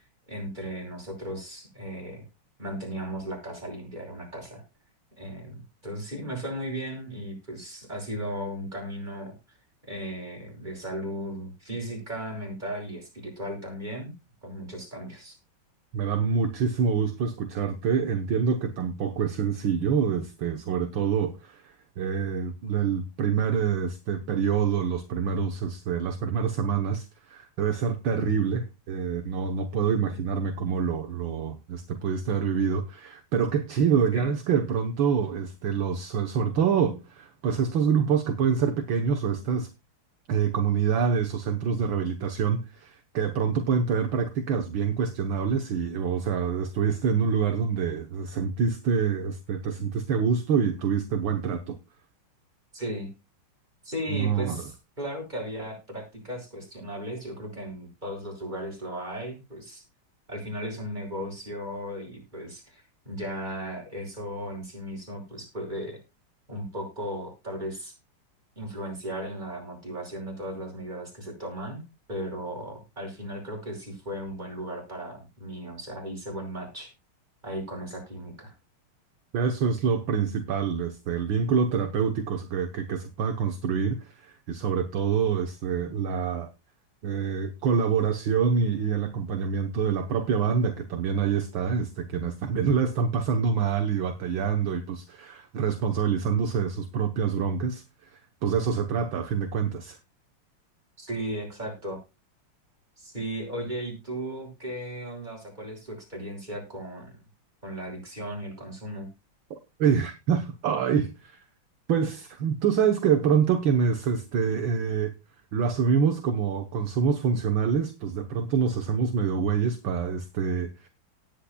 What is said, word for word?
entre nosotros eh, manteníamos la casa limpia, era una casa. Eh, entonces sí, me fue muy bien y pues ha sido un camino eh, de salud física, mental y espiritual también, con muchos cambios. Me da muchísimo gusto escucharte. Entiendo que tampoco es sencillo, este, sobre todo eh, el primer este, periodo, los primeros, este, las primeras semanas, debe ser terrible. Eh, no, no puedo imaginarme cómo lo, lo este, pudiste haber vivido. Pero qué chido, ya es que de pronto, este, los, eh, sobre todo, pues estos grupos que pueden ser pequeños o estas eh, comunidades o centros de rehabilitación que de pronto pueden tener prácticas bien cuestionables y, o sea, estuviste en un lugar donde sentiste, este, te sentiste a gusto y tuviste buen trato. Sí, sí, No, pues claro que había prácticas cuestionables, yo creo que en todos los lugares lo hay, pues al final es un negocio y pues ya eso en sí mismo pues puede un poco tal vez influenciar en la motivación de todas las medidas que se toman, pero al final creo que sí fue un buen lugar para mí, o sea, hice buen match ahí con esa clínica. eso es lo principal, este, el vínculo terapéutico que, que- que se pueda construir y sobre todo este, la eh, colaboración y, y el acompañamiento de la propia banda, que también ahí está, este, quienes también la están pasando mal y batallando y pues responsabilizándose de sus propias broncas, pues de eso se trata, a fin de cuentas. Sí, exacto. Sí, oye, ¿y tú qué onda? O sea, ¿cuál es tu experiencia con, con la adicción y el consumo? Ay, ay, pues tú sabes que de pronto quienes este, eh, lo asumimos como consumos funcionales, pues de pronto nos hacemos medio güeyes para este,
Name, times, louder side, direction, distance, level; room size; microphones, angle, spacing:
voice 1, 0.3-2.2 2.6-4.6 5.2-5.5 5.8-9.3 9.9-14.1 14.4-15.4 34.1-34.2 52.7-53.1 53.8-59.8 60.3-66.0 66.5-67.9 68.6-76.9 77.4-78.5 101.0-102.0 103.0-107.1 107.6-109.1, equal, 20° right, 5.9 m, -36 dB
voice 2, 15.9-39.7 40.3-51.8 54.1-54.6 79.3-86.5 87.0-97.8 98.1-100.0 109.8-111.4 111.9-115.1 115.5-120.9, right 6 dB, 65° right, 1.8 m, -26 dB
18.5 x 8.6 x 2.3 m
omnidirectional pair, 2.4 m